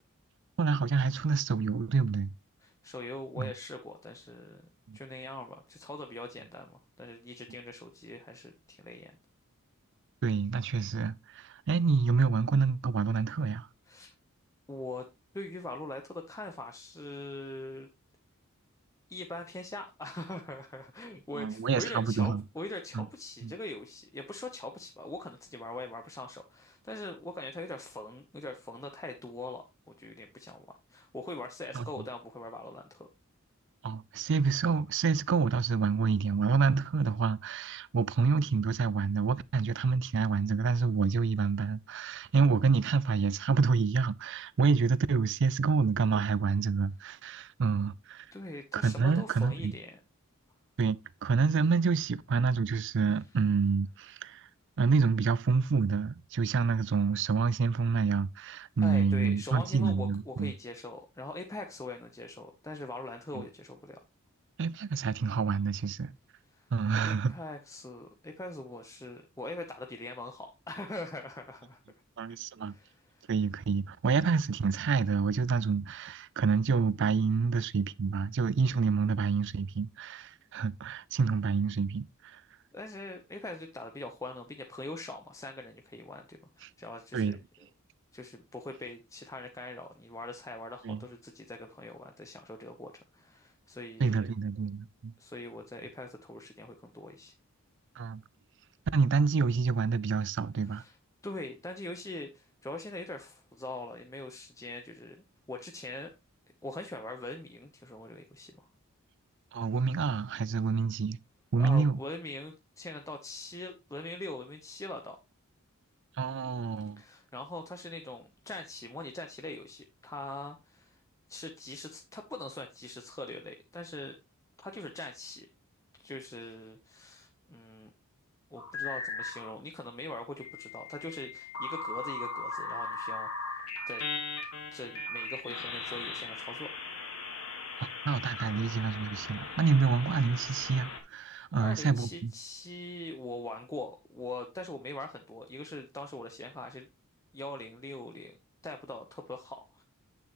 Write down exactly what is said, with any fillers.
后来好像还出了手游，对不对？手游我也嗯，试过，但是就那样吧，就操作比较简单嘛，但是一直盯着手机还是挺累眼的。对，那确实。哎，你有没有玩过那个瓦罗兰特呀？我对于瓦洛莱特的看法是一般偏下，我嗯，我也我有差不多。点瞧，我有点瞧嗯不起这嗯，个游戏，也不是说瞧不起吧，我可能自己玩我也玩不上手，但是我感觉它有点缝，有点缝的太多了，我就有点不想玩。我会玩 C S G O，但我不会玩瓦罗兰特。哦，C S G O C S G O 我倒是玩过一点，瓦罗兰特的话，我朋友挺多在玩的，我感觉他们挺爱玩这个，但是我就一般般，因为我跟你看法也差不多一样，我也觉得都有 C S G O 了，干嘛还玩这个？嗯，对，它可什么都能可能没缝一点。对，可能人们就喜欢那种就是嗯呃那种比较丰富的，就像那种守望先锋那样，哎，对，你上守望先锋技能的，对我我可以接受，然后 Apex 我也能接受，但是瓦罗兰特我对就接受不了。，Apex 还挺好玩的其实，嗯。Apex Apex 我是我 Apex 打的比联盟好。啊，是吗？可以可以，我 Apex 挺菜的，我就那种可能就白银的水平吧，就英雄联盟的白银水平，青铜白银水平。但是 Apex 就打的比较欢乐，并且朋友少嘛，三个人就可以玩，对吧？只要就对是就是不会被其他人干扰，你玩的菜玩的好，对都是自己在跟朋友玩，在享受这个过程。所以对的对的对的，嗯。所以我在 Apex 投入时间会更多一些。嗯，那你单机游戏就玩的比较少，对吧？对，单机游戏主要现在有点浮躁了，也没有时间。就是我之前我很喜欢玩文明，听说过这个游戏吗？哦，文明二还是文明几？文明呃，六？文明现在到七，文明六、文明七了到。哦，然后它是那种战棋模拟战棋类游戏，它是即时，它不能算即时策略类，但是它就是战棋，就是嗯，我不知道怎么形容，你可能没玩过就不知道，它就是一个格子一个格子，然后你需要在这每个回合内做有限的操作。哦，那我大概理解那种游戏了。那你有没有玩过二零七七呀？呃，二零七赛博朋七我玩过，我但是我没玩很多，一个是当时我的显卡是幺零六零，带不到特别好，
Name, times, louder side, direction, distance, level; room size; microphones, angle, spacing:
voice 1, 0.6-2.3 3.4-3.5 4.9-5.0 10.2-13.7 21.3-22.4 22.9-23.1 23.4-23.5 31.7-31.9 33.8-48.3 48.7-49.7 50.8-51.0 51.2-54.4 54.8-60.5 63.3-63.5 64.6-66.1 66.7-67.3 72.2-72.7 73.3-82.4 87.1-87.4 90.8-91.0 94.0-95.1 98.0-98.2 98.9-100.8 109.5-111.2 111.5-112.0 116.2-117.0 138.0-142.3, right 5 dB, 55° right, 0.4 m, -28 dB
voice 2, 2.6-4.6 4.9-9.1 13.9-14.1 14.7-15.1 15.3-17.9 19.1-29.6 30.0-33.1 48.3-50.0 58.8-64.0 66.5-71.8 72.3-72.4 72.6-73.3 82.7-87.4 88.1-94.2 95.2-97.3 100.6-100.9 101.2-105.2 105.5-106.1 106.6-108.7 111.6-115.2 117.0-120.9 121.3-124.2 124.6-125.5 126.0-127.9 128.5-133.4 133.9-134.0 134.7-136.7 141.6-146.9 147.3-148.4 148.6-149.8, left 2 dB, 15° left, 0.8 m, -42 dB
sound 1, 128.6-129.5 130.4-141.0, left 4 dB, 75° left, 1.9 m, -38 dB
8.6 x 6.9 x 3.0 m
head